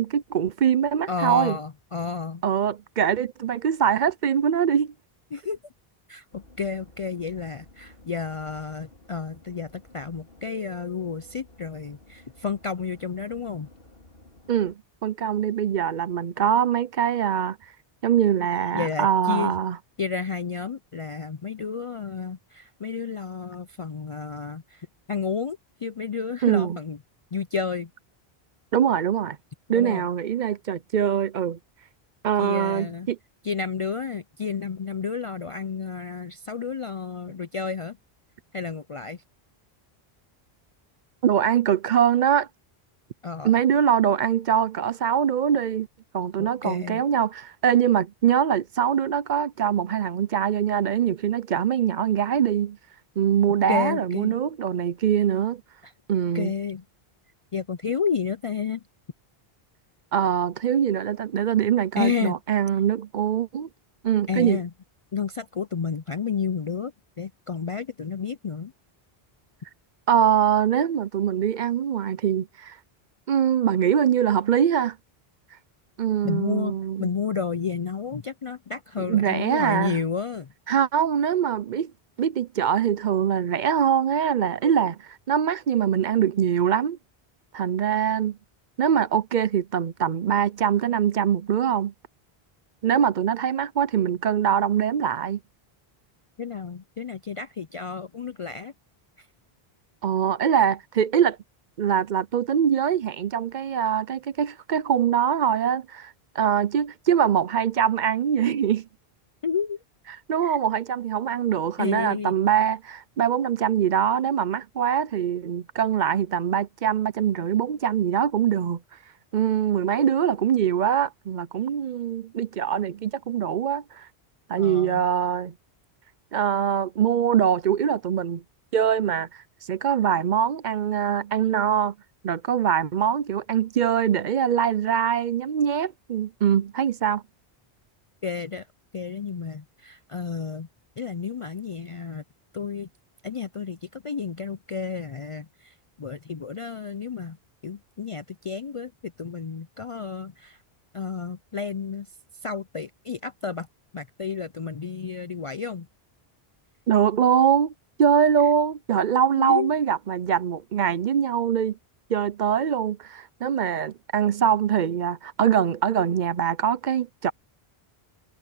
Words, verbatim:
cái cuộn phim bé mắt thôi. Ờ, ờ, Ờ, kệ đi, tụi bay cứ xài hết phim của nó đi. ok, ok, vậy là giờ ờ, bây giờ tớ tạo một cái ờ, Google Sheet rồi phân công vô trong đó đúng không? Ừ, phân công đi. Bây giờ là mình có mấy cái à, giống như là Vậy là à, chia chia ra hai nhóm là mấy đứa ờ, mấy đứa lo phần ờ, ăn uống chứ mấy đứa lo ừ, phần vui chơi đúng rồi, đúng rồi. Đứa đúng không? nào nghĩ ra trò chơi, ừ. Ờ, chia chị- chia năm đứa, chia năm năm đứa lo đồ ăn, ờ, sáu đứa lo đồ chơi hả? Hay là ngược lại? đồ ăn cực hơn đó. Ờ, Mấy đứa lo đồ ăn cho cỡ sáu đứa đi, còn tụi nó ok. còn kéo nhau. Ê, nhưng mà nhớ là sáu đứa nó có cho một hai thằng con trai vô nha, để nhiều khi nó chở mấy nhỏ con gái đi, ừ, mua Ok, đá rồi ok, mua nước đồ này kia nữa. Ừ. ok. Giờ còn thiếu gì nữa ta? Ờ, thiếu gì nữa để ta, để ta điểm lại coi. À, Đồ ăn, nước uống. Ừ, à, cái gì? ngân sách của tụi mình khoảng bao nhiêu một đứa để còn báo cho tụi nó biết nữa. Ờ, nếu mà tụi mình đi ăn ở ngoài thì ừm, bà nghĩ bao nhiêu là hợp lý ha? mình mua Ừm, mình mua đồ về nấu chắc nó đắt hơn là ăn rẻ ở ngoài à? nhiều á. Không, nếu mà biết biết đi chợ thì thường là rẻ hơn á, là ý là nó mắc nhưng mà mình ăn được nhiều lắm. Thành ra nếu mà ok thì tầm tầm ba trăm tới năm trăm một đứa không? Nếu mà tụi nó thấy mắc quá thì mình cân đo đong đếm lại. Đứa nào đứa nào chơi đắt thì cho uống nước lã. Ờ, ý là thì ý là là là tôi tính giới hạn trong cái ờ, cái cái cái cái khung đó thôi á. Ờ, chứ chứ mà một hai trăm ăn cái gì? Đúng không? Một hai trăm thì không ăn được, thành ra là Ê, tầm ba ba bốn năm trăm gì đó. Nếu mà mắc quá thì cân lại thì tầm ba trăm, ba trăm rưỡi, bốn trăm gì đó cũng được. Ừ, mười mấy đứa là cũng nhiều á, là cũng đi chợ này kia chắc cũng đủ á. Tại vì ờ, ờ, ờ, mua đồ chủ yếu là tụi mình chơi mà, sẽ có vài món ăn ờ, ăn no, rồi có vài món kiểu ăn chơi để ờ, lai rai nhấm nháp. Ừ, ừ, thấy sao? ok đó, ok đó, nhưng mà ờ, ý là nếu mà ở nhà tôi ở nhà tôi thì chỉ có cái dàn karaoke à. Bữa thì bữa đó nếu mà kiểu ở nhà tôi chán quá thì tụi mình có uh, plan sau tiệc cái gì after bạc bạc ti là tụi mình đi đi quẩy không? Được luôn, chơi luôn. Trời, lâu lâu mới gặp mà dành một ngày với nhau đi, chơi tới luôn. Nếu mà ăn xong thì à, ở gần ở gần nhà bà có cái chợ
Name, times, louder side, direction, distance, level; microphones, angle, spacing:
voice 1, 0.0-1.6 2.4-4.9 14.5-14.7 15.0-17.6 18.0-19.8 26.4-26.8 28.7-29.4 29.7-31.6 32.2-33.2 41.2-42.5 43.4-45.9 46.1-52.8 53.2-55.6 56.1-56.5 60.1-63.7 64.0-64.6 70.1-72.8 73.3-75.0 76.0-77.1 79.1-80.0 80.7-81.9 82.2-87.0 87.5-88.4 88.8-91.9 92.8-95.4 100.0-101.4 101.8-108.9 110.3-118.8 119.3-124.1 124.5-125.5 126.3-128.4 128.7-129.3 129.7-131.9 132.2-137.2 156.9-157.7 158.0-161.8 162.1-167.3, right 9 dB, 55° right, 0.7 m, -23 dB
voice 2, 1.1-2.4 5.3-5.6 6.1-13.7 18.7-19.5 20.0-27.0 27.3-27.9 29.7-30.1 32.4-33.1 33.4-38.0 38.5-39.2 43.2-43.5 46.4-47.0 53.7-54.4 55.8-55.9 56.3-56.8 57.5-58.8 62.0-62.4 64.3-64.7 65.1-66.9 67.2-68.7 76.2-80.5 96.4-98.7 99.2-99.3 100.5-100.7 109.4-109.8 110.4-110.6 111.8-112.3 124.6-125.1 138.2-138.7 138.9-140.7 141.0-142.2 142.5-142.9 143.2-147.4 147.6-150.6 150.9-152.1 152.4-153.7 153.9-155.9 159.4-159.7, left 6 dB, 45° left, 0.4 m, -31 dB
sound 1, 6.3-14.7, left 2 dB, 65° left, 3.6 m, -53 dB
omnidirectional pair, 1.0 m